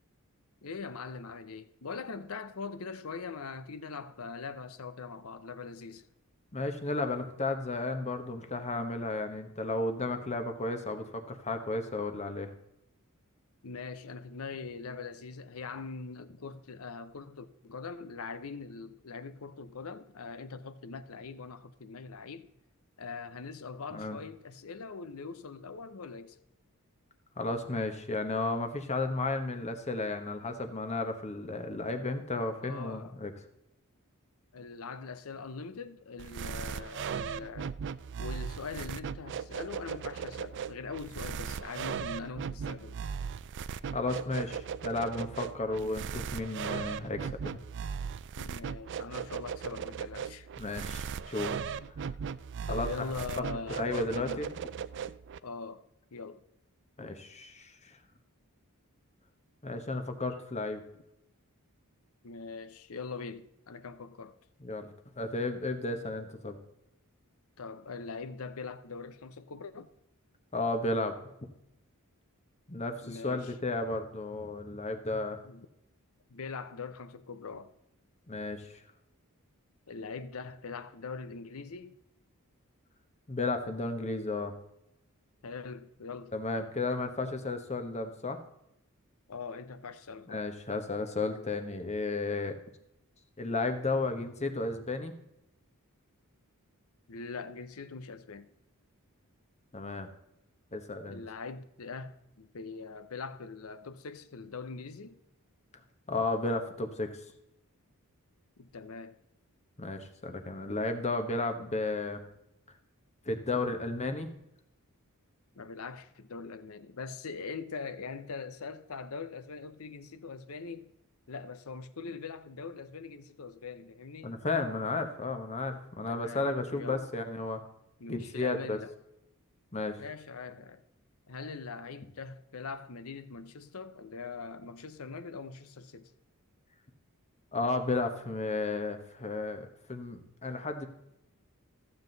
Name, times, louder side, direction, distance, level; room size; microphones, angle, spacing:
voice 1, 0.6-6.0 13.6-22.5 23.0-26.4 32.6-33.2 34.5-37.8 38.2-43.0 45.8-46.1 48.4-50.5 52.7-54.5 55.4-55.8 56.1-56.4 62.2-64.4 67.6-69.9 73.0-73.5 75.4-75.7 76.3-77.7 79.9-81.9 85.4-86.3 89.3-90.5 97.1-98.5 101.1-105.2 108.6-109.2 115.5-120.9 121.3-124.3 126.1-127.1 128.0-128.9 130.0-130.8 131.3-136.1, left 4 dB, 70° left, 0.8 m, -42 dB
voice 2, 6.5-12.5 23.9-24.2 27.4-33.3 43.9-47.6 50.6-51.5 52.7-53.1 53.7-54.5 57.0-57.7 59.6-60.8 64.6-64.9 65.2-66.6 70.5-71.2 72.7-75.4 78.3-78.7 83.3-84.5 86.3-88.4 90.3-92.5 93.4-95.1 99.7-100.1 100.7-101.2 106.1-107.2 109.8-112.2 113.3-114.3 124.2-127.6 128.1-128.8 129.7-130.0 137.5-140.9, left 2 dB, 30° left, 1.1 m, -33 dB
sound 1, 36.2-55.4, right 7 dB, 55° right, 0.4 m, -38 dB
14.0 x 7.7 x 4.0 m
head